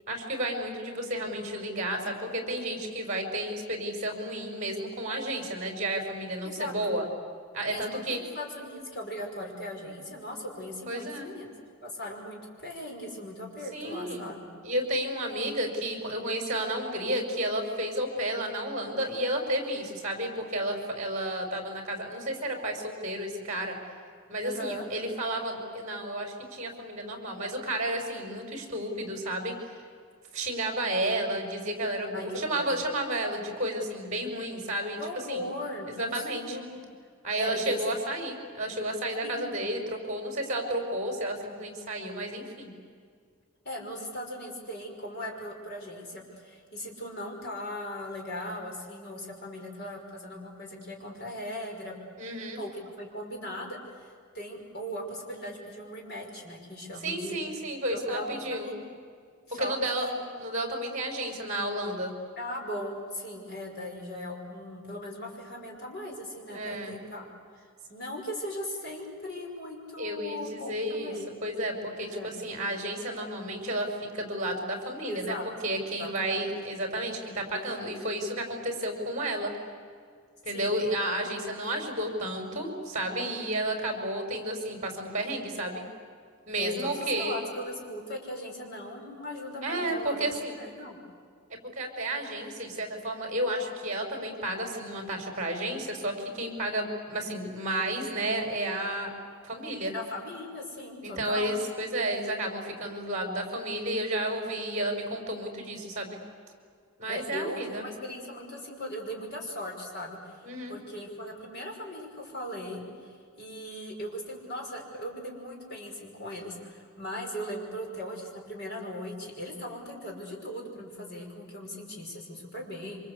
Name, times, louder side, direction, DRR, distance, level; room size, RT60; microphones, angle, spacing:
voice 1, 0.1-7.1 7.5-8.2 10.9-11.3 13.7-14.3 14.6-23.8 24.3-29.5 30.3-35.0 35.3-35.5 35.9-36.6 37.2-42.7 52.2-52.6 57.0-58.7 59.5-60.1 60.4-62.1 66.5-67.0 70.0-71.1 71.4-75.4 75.6-79.5 80.4-85.8 86.5-87.5 89.6-90.6 91.5-99.1 99.4-99.9 101.0-106.2 107.0-107.8 110.4-110.8, right 1 dB, 35° right, 4 dB, 5.4 m, -32 dB
voice 2, 6.4-6.7 7.6-11.5 11.8-14.5 24.4-24.9 32.1-32.7 35.0-36.8 37.4-37.8 39.2-39.5 43.6-52.0 52.5-57.4 57.9-58.7 59.5-60.1 62.4-67.3 67.5-67.6 67.9-71.4 72.1-72.3 75.1-75.5 76.0-76.5 77.5-77.9 80.5-80.8 86.6-90.3 90.6-91.0 99.9-101.5 107.1-110.4 110.7-123.0, equal, 50° left, 0 dB, 5.7 m, -39 dB
27.5 x 25.5 x 8.4 m, 2.1 s
head